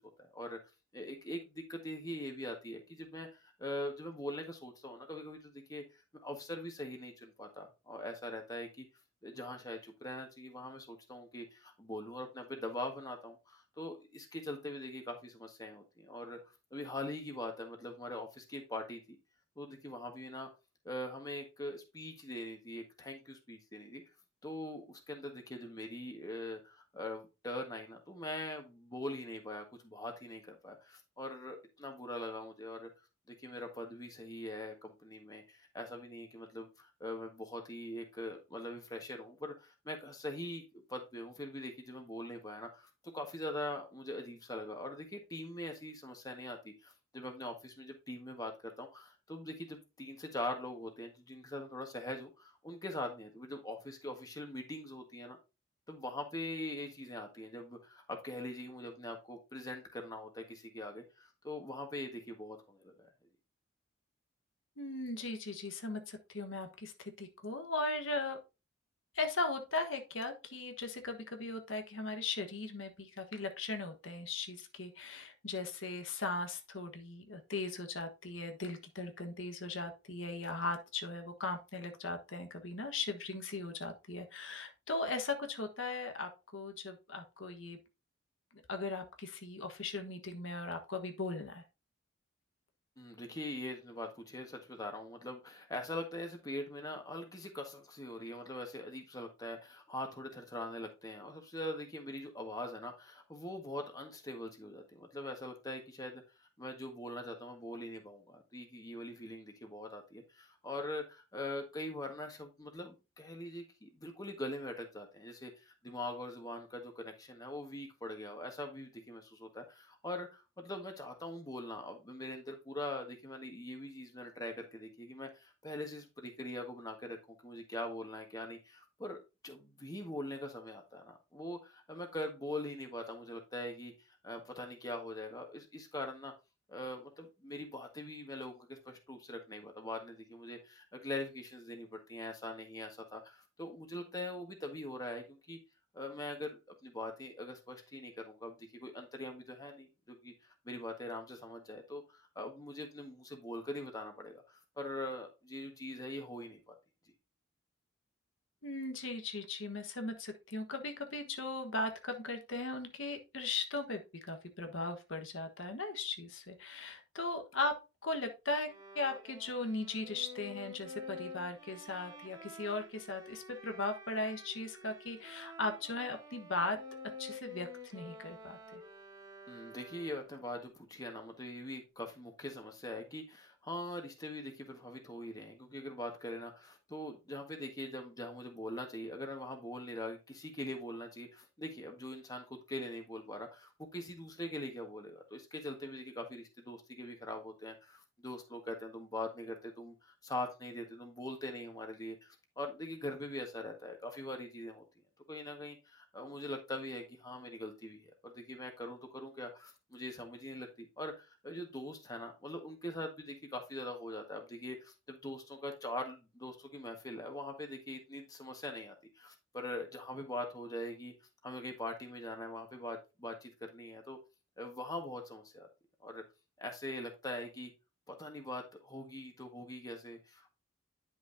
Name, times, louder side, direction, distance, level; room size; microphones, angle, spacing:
voice 1, 0.9-8.8 9.2-16.4 16.7-19.0 19.6-20.5 20.8-24.0 24.4-32.9 33.3-40.6 40.9-42.9 43.1-55.4 55.9-63.1 93.0-136.3 136.7-145.6 145.9-150.3 150.6-156.7 179.5-204.8 205.3-221.1 221.4-224.2 224.6-225.7 226.0-226.2 226.6-227.7 228.1-230.5, left 1 dB, 20° left, 1.5 m, -43 dB
voice 2, 64.8-68.4 69.1-87.8 88.7-91.6 158.6-178.8, left 3 dB, 90° left, 1.4 m, -38 dB
Bowed string instrument, 168.6-180.5, left 2 dB, 20° right, 1.5 m, -50 dB
10.0 x 6.1 x 2.7 m
head